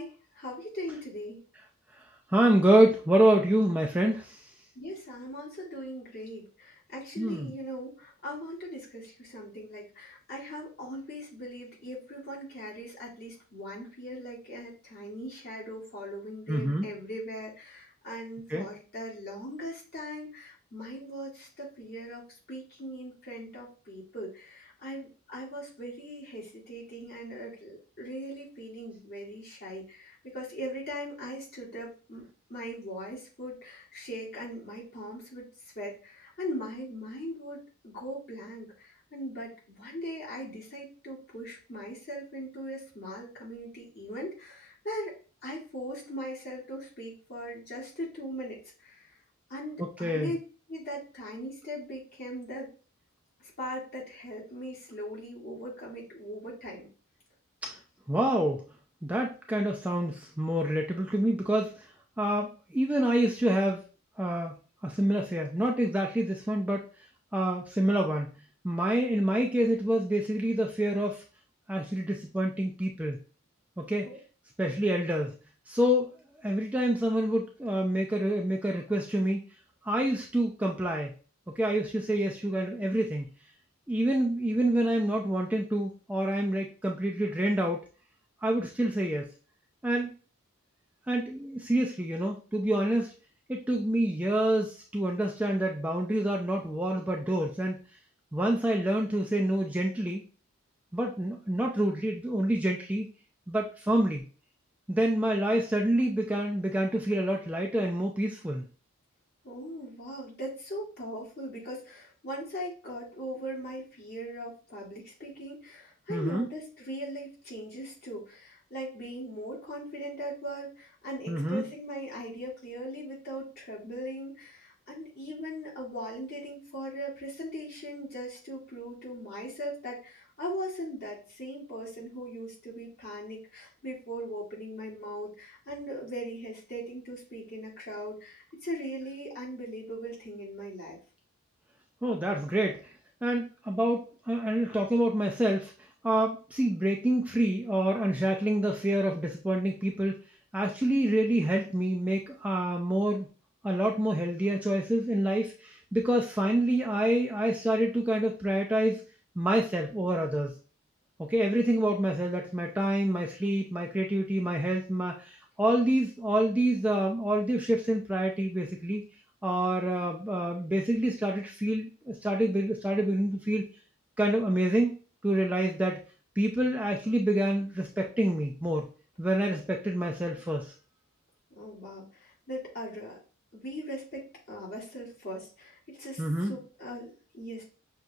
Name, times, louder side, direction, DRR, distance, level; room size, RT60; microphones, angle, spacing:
voice 1, 0.0-1.4 4.8-22.2 22.5-35.4 35.8-45.1 45.4-49.0 49.5-50.4 50.7-52.7 53.6-56.9 74.0-74.2 109.4-141.0 181.6-183.2 183.5-187.6, equal, 50° left, -5 dB, 2.0 m, -40 dB
voice 2, 2.3-4.4 7.2-7.5 16.5-16.9 18.5-18.7 50.0-50.3 57.6-57.8 58.1-58.6 59.0-61.9 62.2-63.8 64.2-64.5 64.8-66.8 67.3-68.3 68.6-71.2 71.7-73.2 73.8-74.1 74.6-75.3 75.7-76.1 76.4-79.4 79.8-81.1 81.6-83.3 83.9-87.8 88.4-89.3 89.8-90.1 91.1-93.1 93.5-97.8 98.3-100.2 100.9-103.1 103.5-104.2 104.9-108.7 116.1-116.5 121.3-121.6 142.0-142.8 143.2-145.7 146.0-150.1 150.5-153.3 153.6-159.0 159.4-160.5 161.2-169.0 169.4-173.6 174.2-174.9 175.2-176.0 176.4-178.9 179.2-180.7 186.2-186.5, right 1 dB, 5° right, 0 dB, 0.4 m, -27 dB
6.2 x 2.8 x 2.3 m, 0.36 s
head